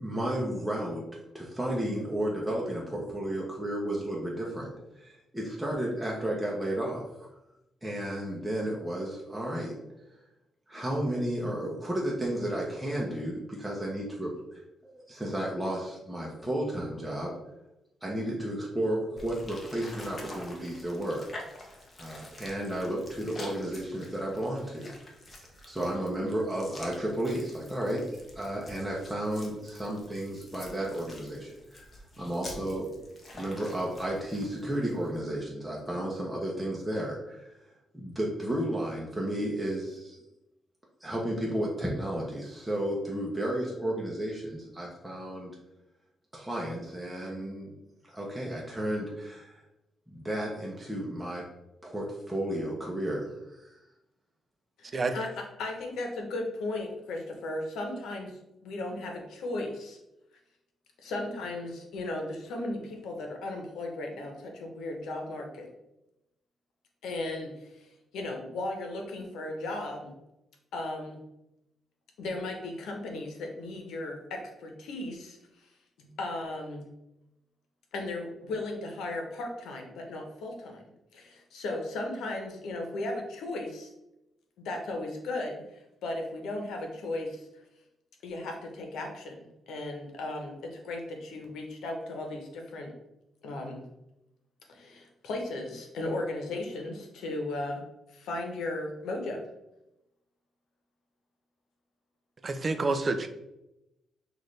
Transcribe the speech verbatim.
my route to finding or developing a portfolio career was a little bit different. It started after I got laid off. And then it was, all right, how many or what are the things that I can do, because I need to, since I lost my full-time job, I needed to explore what replacement opportunities there were. Uh, and I looked to the organizations that I belong to. So I'm a member of I triple E. It's like, all right, uh, and I found some things by that organization. I'm also a member of I T security organizations. I found some other things there. The through line for me is helping people with technology. So through various organizations, I found clients, and okay, I turned that into my portfolio career. See, I, I, I think that's a good point, Christopher. Sometimes we don't have a choice. Sometimes, you know, there's so many people that are unemployed right now. It's such a weird job market. And, you know, while you're looking for a job, um, there might be companies that need your expertise, um, and they're willing to hire part-time, but not full-time. So sometimes, you know, if we have a choice, that's always good, but if we don't have a choice, you have to take action. And um, it's great that you reached out to all these different um, places and organizations to uh, find your mojo. I think also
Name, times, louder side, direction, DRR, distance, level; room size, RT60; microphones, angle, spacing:
voice 1, 0.0-1.0 1.3-7.1 7.8-9.7 10.7-17.3 18.0-21.3 22.0-24.9 25.6-31.8 32.2-33.1 33.3-37.5 37.9-40.2 41.0-45.5 46.3-47.7 48.0-49.6 50.1-51.4 51.8-53.8, right 1 dB, 5° right, -4 dB, 0.8 m, -33 dB
sound 1, 19.2-35.2, left 1 dB, 30° left, 0.9 m, -48 dB
voice 2, 54.8-55.3 55.6-60.0 61.0-65.7 67.0-67.9 68.1-70.1 70.7-71.2 72.2-75.7 76.0-76.8 77.9-80.8 81.1-83.9 84.6-87.6 88.2-92.9 93.4-93.8 94.7-97.8 98.1-99.4, left 2 dB, 85° left, 2 dB, 0.9 m, -36 dB
voice 3, 102.4-103.3, right 3 dB, 35° right, 9 dB, 0.4 m, -28 dB
6.2 x 2.5 x 3.2 m, 0.91 s
cardioid pair, 125°, 0 cm